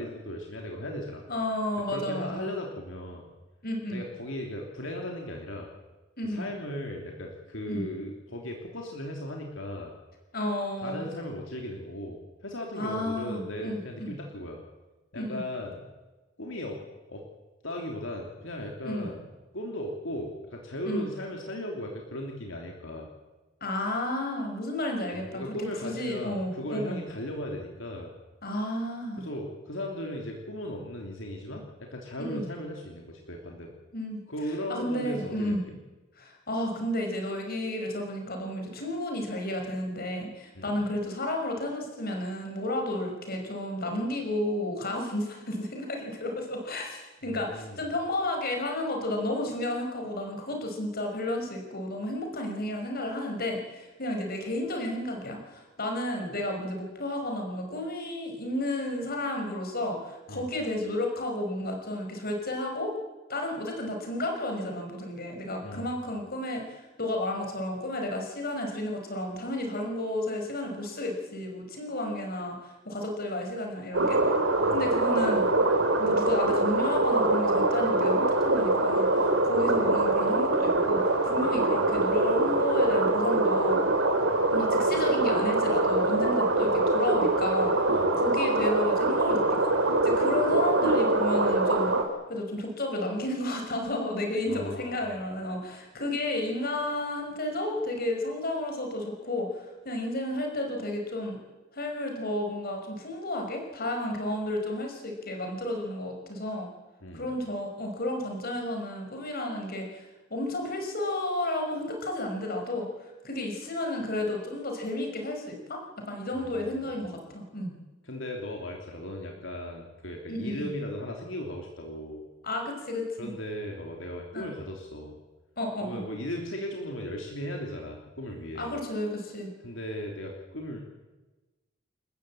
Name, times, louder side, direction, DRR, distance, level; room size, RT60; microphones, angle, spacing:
voice 1, 0.0-1.3 1.9-3.3 3.9-5.7 6.2-9.9 10.8-14.6 15.1-15.8 16.4-16.8 17.1-17.2 17.6-19.2 19.5-23.1 25.1-28.1 29.2-33.7 34.3-35.8 40.5-40.7 47.2-47.8 60.3-60.5 65.6-65.9 74.6-74.8 79.5-79.7 87.9-88.1 94.5-95.0 107.0-107.3 116.3-116.9 118.0-122.2 123.2-125.2 125.8-128.8 129.6-130.8, left 1 dB, 80° left, 1 dB, 3.1 m, -37 dB
voice 2, 1.3-2.5 3.6-4.0 6.2-6.4 7.7-7.9 10.3-11.1 12.8-14.1 15.1-15.4 18.8-19.1 20.9-21.1 23.6-25.4 25.8-27.0 28.4-29.3 32.2-32.4 33.9-34.2 34.7-35.6 36.2-62.9 63.3-74.2 74.7-75.5 76.0-83.8 84.5-91.9 92.3-101.4 101.7-106.7 107.1-110.0 110.3-112.9 113.2-117.8 120.3-120.7 122.4-123.3 124.3-124.5 125.6-126.0 128.6-129.5, left 1 dB, 50° left, 2 dB, 5.4 m, -32 dB
Acqua - Supercollider, 73.9-92.0, right 2 dB, 80° right, 3.4 m, -24 dB
28.5 x 14.5 x 8.6 m, 1.2 s
head